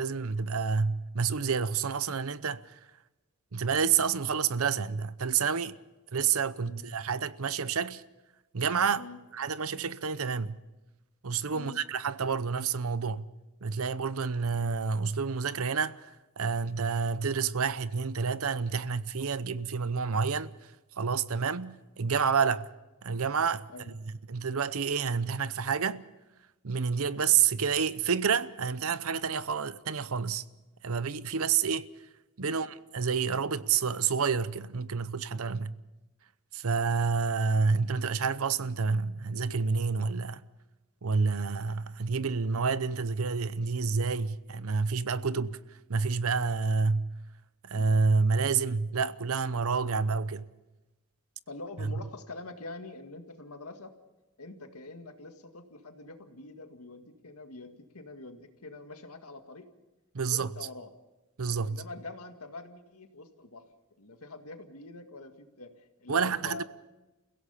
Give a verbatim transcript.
لازم تبقى مسؤول زياده، خصوصا اصلا ان انت انت بقى لسه اصلا مخلص مدرسه، انت ثالث ثانوي، لسه كنت حياتك ماشيه بشكل، جامعه حياتك ماشيه بشكل تاني تماما. اسلوب المذاكره حتى برضه نفس الموضوع، بتلاقي برضه ان آه، اسلوب المذاكره هنا، آه، انت بتدرس واحد اتنين تلاته هنمتحنك فيه تجيب فيه مجموع معين، خلاص تمام. الجامعه بقى لا، الجامعه آه، انت دلوقتي ايه، هنمتحنك في حاجه، بنديلك بس كده ايه فكره، هنمتحنك في حاجه تانية خالص، تانية خالص. يبقى بي- في بس ايه بينهم زي رابط ص- صغير كده، ممكن ما تاخدش حتى بالك منه. فانت ما تبقاش عارف اصلا انت هتذاكر منين، ولا ولا هتجيب المواد انت تذاكرها دي, دي ازاي. يعني ما فيش بقى كتب، ما فيش بقى آه ملازم، لا كلها مراجع بقى وكده. فاللي هو بالملخص كلامك يعني ان انت في المدرسه انت كانك لسه طفل، حد بياخد بايدك وبيوديك هنا بيوديك هنا بيوديك هنا، ماشي معاك على طريق وانت بالظبط. وراه. بالظبط. انما الجامعه انت مرمي في وسط البحر، لا في حد ياخد بايدك ولا في بتاع. اللي ولا هو حتى حد انت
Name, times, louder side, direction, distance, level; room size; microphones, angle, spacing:
voice 1, 0.0-2.8 3.5-5.8 6.1-8.0 8.5-9.0 9.3-10.6 11.2-13.3 13.6-20.5 21.0-22.7 23.0-26.0 26.6-30.4 30.8-31.9 32.4-35.7 36.5-40.4 41.0-45.6 45.9-47.1 47.6-50.5 51.8-51.9 60.1-60.5 61.4-61.8 66.1-66.6, right 5 dB, 70° right, 0.8 m, -29 dB
voice 2, 51.5-53.9 54.4-59.7 60.3-60.9 61.7-63.6 64.0-66.6, left 2 dB, 80° left, 1.9 m, -45 dB
30.0 x 16.5 x 5.7 m
head